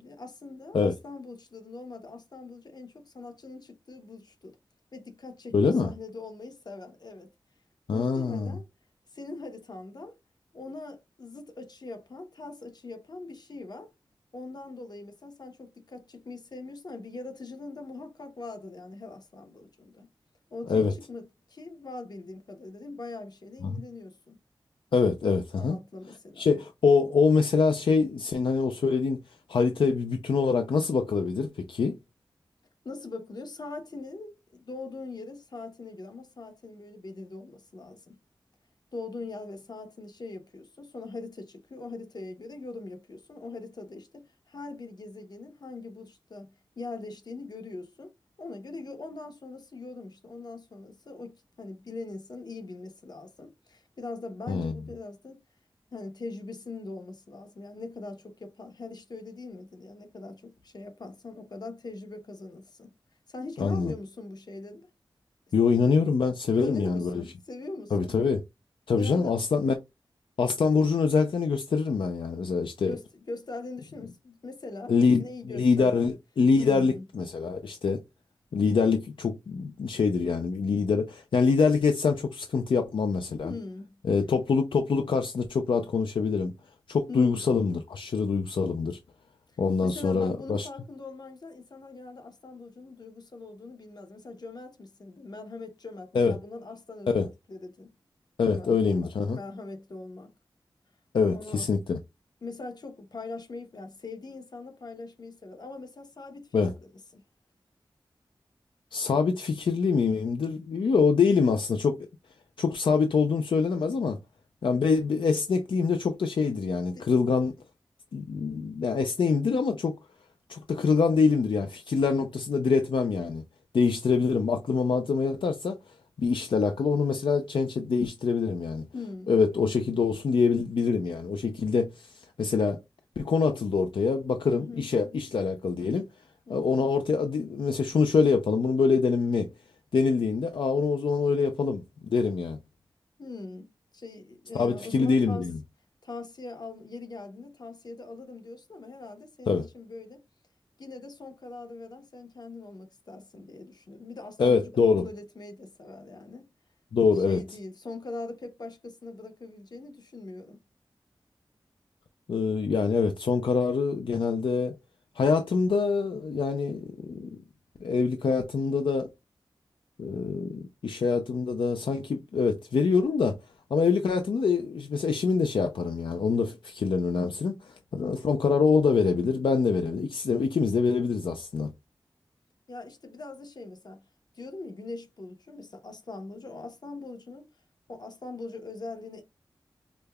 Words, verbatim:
E, Aslında Evet. Aslan Burçları normalde Aslan Burcu en çok sanatçının çıktığı burçtur. Ve dikkat Öyle çeken mi? sahnede olmayı sever. Evet. Ha. Muhtemelen senin haritanda ona zıt açı yapan, ters açı yapan bir şey var. Ondan dolayı mesela sen çok dikkat çekmeyi sevmiyorsun ama bir yaratıcılığın da muhakkak vardır yani her Aslan Burcu'nda. Ortaya Evet. çıkmadı ki var bildiğim kadarıyla değil mi? Bayağı bir şeyle ilgileniyorsun. Evet, evet. Aha. Sanatla mesela. Şey o o mesela şey senin hani o söylediğin haritaya bir bütün olarak nasıl bakılabilir peki? Nasıl bakılıyor? Saatinin doğduğun yere saatine göre ama saatinin böyle belirli olması lazım. Doğduğun yer ve saatini şey yapıyorsun. Sonra harita çıkıyor. O haritaya göre yorum yapıyorsun. O haritada işte her bir gezegenin hangi burçta yerleştiğini görüyorsun. Ona göre yo- ondan sonrası yorum işte. Ondan sonrası o hani bilen insanın iyi bilmesi lazım. Biraz da bence bu Hmm. biraz da yani tecrübesinin de olması lazım. Yani ne kadar çok yapar, her işte öyle değil midir? Yani ne kadar çok şey yaparsan o kadar tecrübe kazanırsın. Sen hiç inanmıyor Anladım. musun bu şeylere? Yo, inanıyorum, ben severim Öyle yani böyle misin? şey. Seviyor Tabii, musun? tabii. Tabii canım, Yani aslan ben Aslan Burcu'nun özelliklerini gösteririm ben yani. Mesela işte göster gösterdiğini düşünüyor musun? Mesela li- neyi lider gösterir? Hmm. liderlik mesela işte liderlik çok şeydir yani lider yani liderlik etsem çok sıkıntı yapmam mesela. Hmm. Ee, topluluk topluluk karşısında çok rahat konuşabilirim. Çok Hmm. duygusalımdır. Aşırı duygusalımdır. Ondan Mesela bak sonra bunun başka farkında olman güzel. İnsanlar genelde Aslan Burcu'nun duygusal olduğunu bilmez. Mesela cömert misin? Merhamet cömert. Mesela evet, bunlar aslan evet, özellikleridir. evet, Cömert öyleyimdir. olmak, Hı hı. merhametli olmak. Evet, Ondan sonra kesinlikle. mesela çok paylaşmayı, yani sevdiği insanla paylaşmayı sever. Ama mesela sabit Evet. fikirli misin? Sabit fikirli miyimdir? Yok, değilim aslında. Çok çok sabit olduğum söylenemez ama yani be, be- esnekliğim de çok da şeydir yani De- kırılgan, yani esneğimdir ama çok çok da kırılgan değilimdir yani fikirler noktasında diretmem yani. Değiştirebilirim. Aklıma mantığıma yatarsa bir işle alakalı onu mesela change et- değiştirebilirim yani. Hmm. Evet, o şekilde olsun diyebilirim yani. O şekilde mesela bir konu atıldı ortaya. Hı Bakarım hı. işe işle alakalı diyelim. Hı hı. Ona ortaya mesela şunu şöyle yapalım, bunu böyle edelim mi denildiğinde, aa, onu o zaman öyle yapalım derim yani. Hmm. Şey, e, Sabit o fikirli zaman değilim tavs diyelim. tavsiye al, yeri geldiğinde tavsiye de alırım diyorsun ama herhalde senin Tabii. için böyle yine de son kararı veren sen kendin olmak istersin diye düşünüyorum. Bir de Aslan Burcu Evet, kontrol doğru. etmeyi de sever yani. Doğru, Şey evet. değil, son kararı pek başkasına bırakabileceğini düşünmüyorum. Ee, yani evet, son kararı genelde hayatımda yani evlilik hayatımda da e, iş hayatımda da sanki evet veriyorum da ama evlilik hayatımda da e- mesela eşimin de şey yaparım yani onun da fikirlerini önemserim. Son kararı o da verebilir, ben de verebilir. İkisi de ikimiz de verebiliriz aslında. Ya işte biraz da şey mesela diyorum ya Güneş burcu mesela Aslan burcu o Aslan burcunun o Aslan burcu özelliğini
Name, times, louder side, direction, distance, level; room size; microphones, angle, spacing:
voice 1, 0.0-4.6 4.9-7.3 7.9-8.6 9.1-10.2 10.5-13.9 14.3-20.1 20.5-24.4 25.6-26.5 32.8-38.2 38.9-48.1 48.4-55.4 55.9-62.9 63.3-64.9 66.5-68.2 69.0-69.4 72.9-76.0 76.6-77.1 83.4-83.9 87.1-87.4 89.5-97.9 98.5-100.3 101.3-101.7 102.4-107.2 116.9-117.1 128.9-129.3 134.5-134.9 136.5-136.9 143.2-145.5 146.0-150.2 150.8-156.5 157.2-160.6 177.2-177.3 182.7-184.0 184.3-187.5 187.9-189.2, left 3 dB, 55° left, 0.8 m, -42 dB
voice 2, 5.5-5.9 7.9-8.6 20.7-20.9 23.6-23.8 24.9-25.8 26.4-29.2 29.5-31.9 54.5-54.7 63.6-63.9 65.5-67.2 67.9-68.4 68.9-69.7 70.4-73.0 74.9-78.0 78.5-83.5 84.0-86.5 86.9-89.0 89.6-90.7 96.1-96.4 97.1-97.3 98.4-99.4 101.1-102.0 106.5-106.7 108.9-112.1 112.6-114.2 114.6-117.5 118.1-120.0 120.5-123.4 123.7-125.8 126.2-128.8 129.3-132.8 133.2-136.1 136.5-139.5 139.9-141.8 142.1-142.6 144.5-145.6 149.5-149.7 154.4-155.1 156.9-157.4 162.3-164.8 165.2-167.4 167.8-169.1 170.0-173.4 173.7-181.7, left 5 dB, 75° left, 0.4 m, -25 dB
5.0 x 2.2 x 2.2 m
wide cardioid pair, 80°, 9 cm